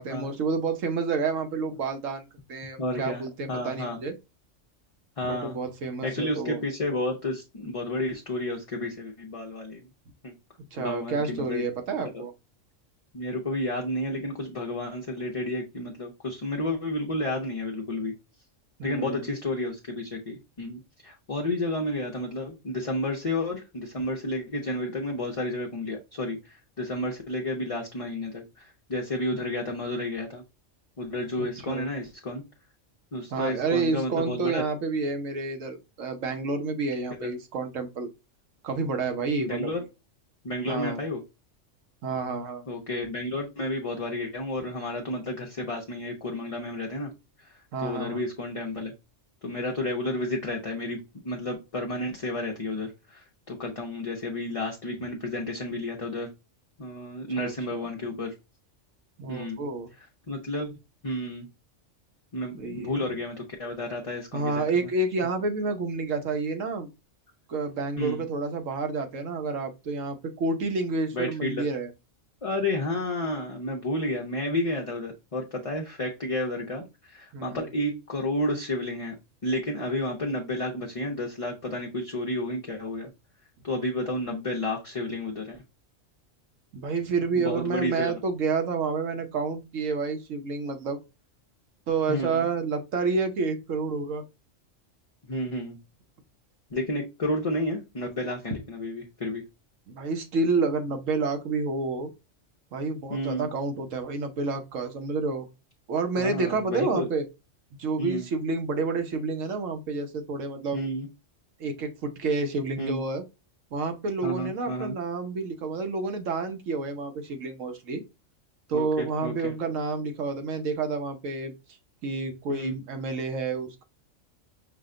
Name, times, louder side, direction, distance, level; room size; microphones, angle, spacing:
voice 1, 0.0-4.1 5.2-6.6 10.7-12.3 18.8-19.2 31.4-31.9 33.3-38.1 38.6-39.7 40.7-41.0 42.0-42.6 47.7-48.3 57.4-57.9 59.2-59.9 62.6-63.0 64.3-66.9 67.5-71.9 77.3-77.6 86.7-91.0 91.9-94.2 99.9-102.1 102.7-105.5 105.9-107.2 107.8-110.8 111.6-113.2 113.7-118.0 118.7-121.5 122.0-123.8, right 4 dB, 80° right, 1.2 m, -29 dB
voice 2, 2.8-3.2 3.5-4.0 5.2-5.6 6.0-9.9 10.2-10.3 10.8-11.6 12.1-12.2 13.1-18.1 18.8-30.4 31.0-32.4 33.1-34.6 37.2-37.3 39.4-39.8 40.4-41.2 42.7-47.1 47.4-48.9 49.4-56.3 56.8-58.3 59.3-59.6 60.3-60.7 61.0-61.5 62.3-64.5 64.8-64.9 68.0-68.2 71.1-71.6 72.4-79.2 79.4-83.1 83.6-85.6 87.3-88.2 92.1-92.5 95.3-95.8 96.7-99.4 103.1-103.5 106.2-107.1 108.0-108.3 110.7-111.1 112.8-113.0 114.2-114.9 118.7-119.5 122.5-122.7, left 1 dB, 35° left, 0.7 m, -31 dB
5.8 x 2.2 x 3.7 m
omnidirectional pair, 1.3 m